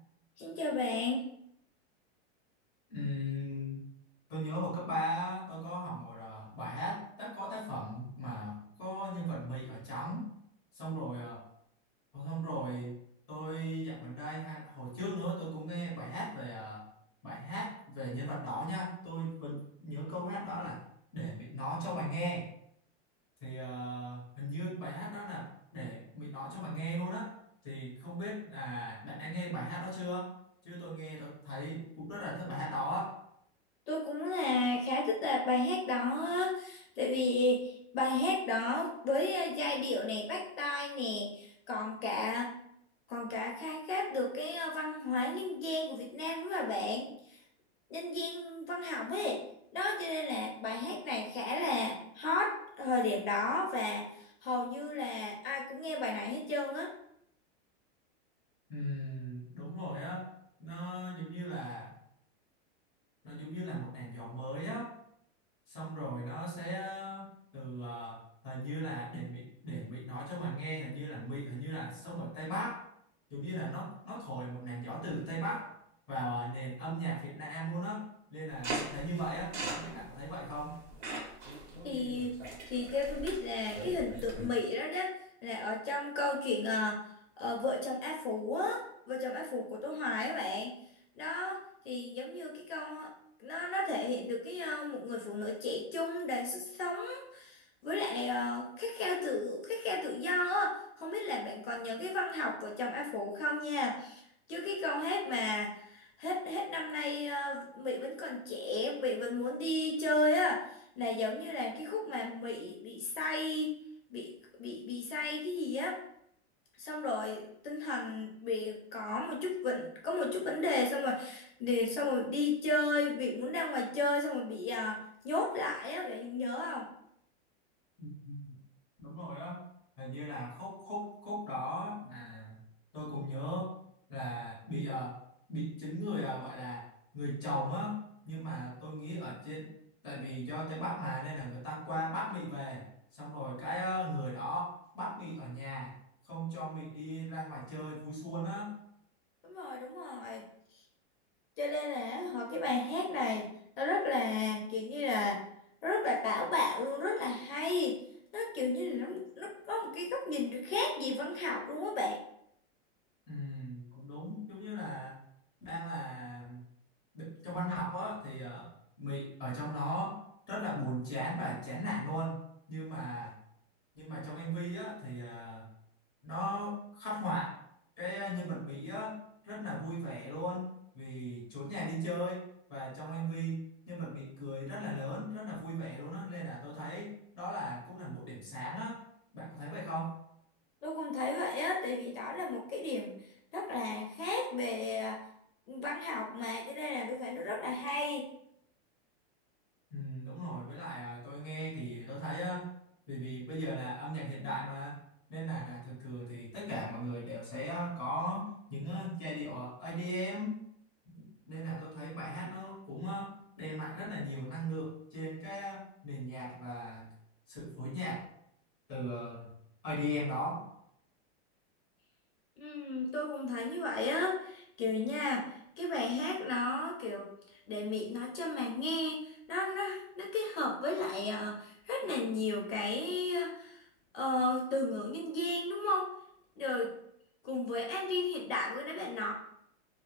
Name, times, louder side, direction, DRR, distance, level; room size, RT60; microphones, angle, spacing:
voice 1, 0.4-1.3 33.9-42.6 43.1-47.4 47.9-49.4 49.7-56.9 81.8-82.3 82.7-85.1 85.4-90.8 91.2-93.1 93.4-104.2 104.5-113.7 114.1-114.3 114.6-116.0 116.8-126.9 149.4-150.4 151.6-153.5 153.8-155.4 155.8-158.0 158.3-162.2 190.8-193.2 193.5-195.2 195.7-198.3 222.6-227.3 227.7-233.8 234.1-236.1 236.6-236.9 237.4-239.3, left 2 dB, 60° left, 0 dB, 0.6 m, -34 dB
voice 2, 2.9-3.8 4.3-10.3 10.7-11.4 12.1-13.0 13.3-16.9 17.2-20.8 21.1-22.5 23.4-27.3 27.6-30.3 30.6-33.2 58.7-60.3 60.6-61.9 63.2-64.9 65.7-72.8 73.3-75.7 76.1-80.8 128.0-128.6 129.0-129.6 130.0-132.6 132.9-133.7 134.1-135.2 135.5-136.9 137.1-139.7 140.0-142.9 143.1-145.9 146.2-148.7 163.3-165.2 165.6-166.6 167.1-170.2 170.5-172.4 172.7-173.3 173.9-175.7 176.2-177.6 178.0-180.7 180.9-182.4 182.7-189.0 189.3-190.2 199.9-202.7 203.1-205.0 205.3-210.6 211.1-217.1 217.5-218.3 218.9-219.5 219.8-220.6, equal, 15° left, -6 dB, 0.6 m, -38 dB
sound 1, 78.6-84.5, right 2 dB, 85° right, 1.0 m, -41 dB
2.1 x 2.0 x 2.9 m, 0.72 s
supercardioid pair, 170°, 34 cm